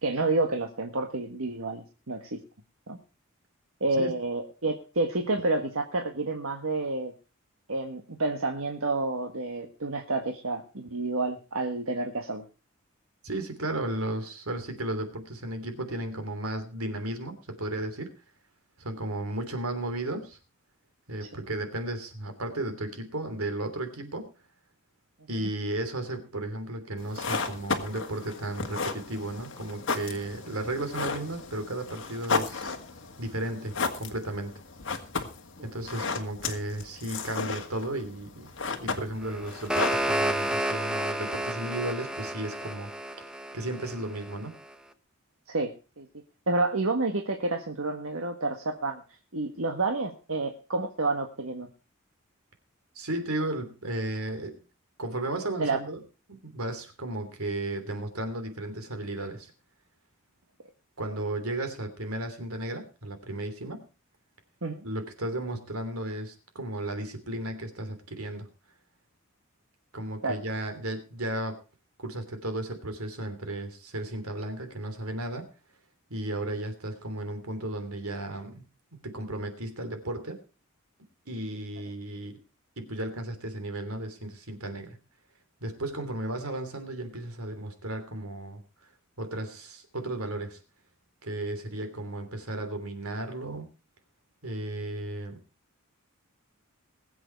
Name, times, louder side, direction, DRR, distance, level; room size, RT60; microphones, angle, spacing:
voice 1, 0.0-2.4 2.9-3.0 3.8-7.1 7.7-12.4 21.2-21.3 35.6-35.7 45.5-46.1 46.5-49.0 49.3-51.7 55.6-55.8 64.6-64.9 70.2-70.3, right 2 dB, 70° right, 3 dB, 1.6 m, -29 dB
voice 2, 13.2-18.1 18.8-20.4 21.1-24.3 25.3-32.8 33.2-34.6 35.6-38.5 38.8-42.9 43.5-44.5 52.9-54.6 55.0-56.0 56.3-59.5 61.0-63.8 64.8-68.5 69.9-71.6 72.0-75.5 76.1-78.7 79.0-80.4 81.3-82.4 82.8-85.0 85.6-88.6 89.2-90.6 91.2-93.7 94.4-95.4, right 1 dB, 90° right, 7 dB, 3.1 m, -34 dB
sound 1, 27.0-40.6, left 4 dB, 60° left, 1.8 m, -34 dB
sound 2, 39.3-44.3, right 1 dB, 5° right, 0.9 m, -31 dB
20.5 x 8.1 x 4.6 m, 0.33 s
head